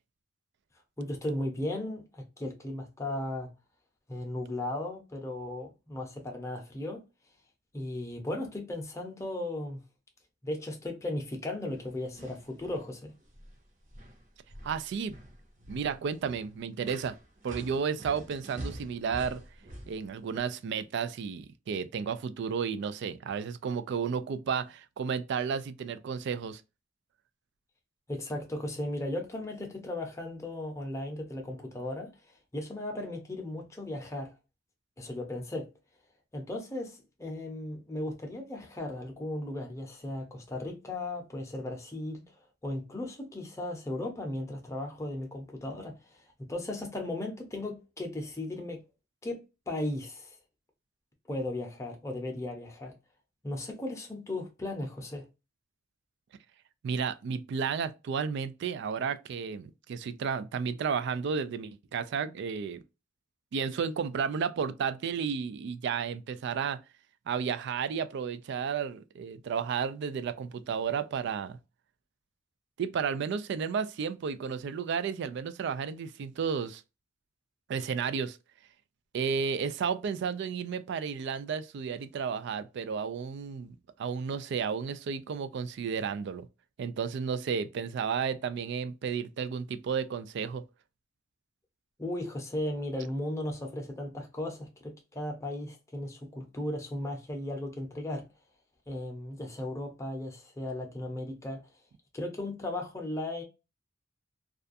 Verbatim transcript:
Uy, yo estoy muy bien. Aquí el clima está eh, nublado, pero no hace para nada frío. Y bueno, estoy pensando, de hecho estoy planificando lo que voy a hacer a futuro, José. Ah, sí. Mira, cuéntame, me interesa, porque yo he estado pensando similar en algunas metas y que tengo a futuro y no sé, a veces como que uno ocupa comentarlas y tener consejos. Exacto, José. Mira, yo actualmente estoy trabajando online desde la computadora y eso me va a permitir mucho viajar. Eso yo pensé. Entonces, em, me gustaría viajar a algún lugar, ya sea Costa Rica, puede ser Brasil o incluso quizás Europa mientras trabajo de mi computadora. Entonces, hasta el momento tengo que decidirme qué país puedo viajar o debería viajar. No sé cuáles son tus planes, José. Mira, mi plan actualmente, ahora que, que estoy tra- también trabajando desde mi casa, eh, pienso en comprarme una portátil y, y ya empezar a, a viajar y aprovechar, eh, trabajar desde la computadora para, sí, para al menos tener más tiempo y conocer lugares y al menos trabajar en distintos escenarios. Eh, he estado pensando en irme para Irlanda a estudiar y trabajar, pero aún, aún no sé, aún estoy como considerándolo. Entonces, no sé, pensaba eh, también en pedirte algún tipo de consejo. Uy, José, mira, el mundo nos ofrece tantas cosas. Creo que cada país tiene su cultura, su magia y algo que entregar. Em, ya sea Europa, ya sea Latinoamérica. Creo que un trabajo online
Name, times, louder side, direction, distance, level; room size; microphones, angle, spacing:
voice 1, 1.0-3.5 4.1-7.0 7.7-9.8 10.4-13.1 28.1-32.1 32.5-34.3 35.0-35.7 36.3-42.2 42.6-45.9 46.5-48.8 49.2-49.4 49.7-50.3 51.3-52.9 53.4-55.2 92.0-98.2 98.9-101.6 102.1-103.4, left 1 dB, 15° left, 0.7 m, -36 dB
sound 1, 11.7-12.9 13.2-13.6 13.9-20.4, right 1 dB, 40° right, 0.8 m, -46 dB
voice 2, 14.6-15.1 15.7-17.2 17.4-19.4 19.9-26.6 56.8-62.8 63.5-66.8 67.3-71.6 72.8-76.8 77.7-78.4 79.1-86.5 86.8-90.6, right 6 dB, 60° right, 0.3 m, -32 dB
2.4 x 2.2 x 2.5 m
head